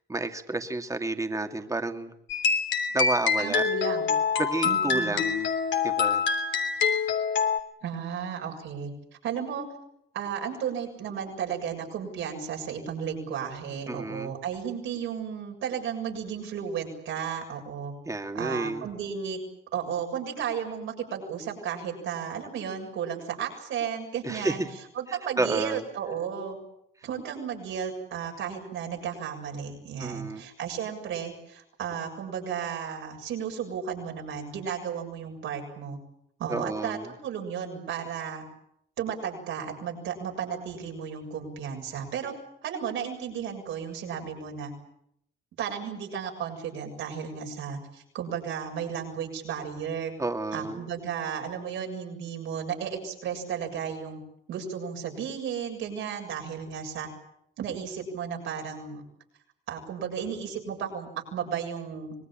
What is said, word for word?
ma-express yung sarili natin parang nawawala, Kulang. nagiging kulang, Mm. 'di ba? Ah, okey. Alam mo, ah, ang tunay naman talaga na kumpiyansa sa ibang lengguwahe, Mm. oo, ay hindi yung talagang magiging fluent ka, oo. Kaya nga, Ah, eh. kundi oo, kundi kaya mong makipag-usap kahit, ah, alam mo yun, kulang sa accent, ganyan. Wag kang Oo. mag-guilt, oo. Huwag kang mag-guilt, ah, kahit na nagkakamali, 'yan. Mm. Ah, siyempre, ah, kumbaga sinusubukan mo naman, ginagawa mo yung part mo, oo, at, ah, Oo. tutulong yun para tumatag ka at magka mapanatili mo yung kumpiyansa. Pero alam mo, naintindihan ko yung sinabi mo na parang hindi ka nga confident dahil nga sa kumbaga may language barrier. Ah, Oo. kumbaga alam mo yun, hindi mo na-e-express talaga yung gusto mong sabihin, ganyan, dahil nga sa naisip mo na parang, ah, kumbaga iniisip mo pa kung akma ba yung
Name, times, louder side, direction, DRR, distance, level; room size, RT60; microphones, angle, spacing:
voice 1, 0.1-2.1 2.9-3.6 4.4-5.5 5.8-6.2 13.9-14.3 18.1-18.9 24.2-24.7 25.4-25.8 30.0-30.4 36.5-37.1 50.2-50.8, right 2 dB, 15° right, 6 dB, 2.3 m, -30 dB
sound 1, 2.3-7.6, left 5 dB, 65° left, 3.2 m, -26 dB
voice 2, 3.4-4.2 4.6-5.2 7.8-8.9 9.2-9.7 10.1-17.9 18.3-19.4 19.7-24.6 25.0-26.6 27.0-36.0 36.4-38.4 39.0-42.3 42.6-44.7 45.6-50.1 50.5-54.2 54.5-57.1 57.6-59.0 59.7-62.1, right 7 dB, 80° right, 2 dB, 7.2 m, -34 dB
25.5 x 20.5 x 8.9 m, 0.75 s
cardioid pair, 90°, 20 cm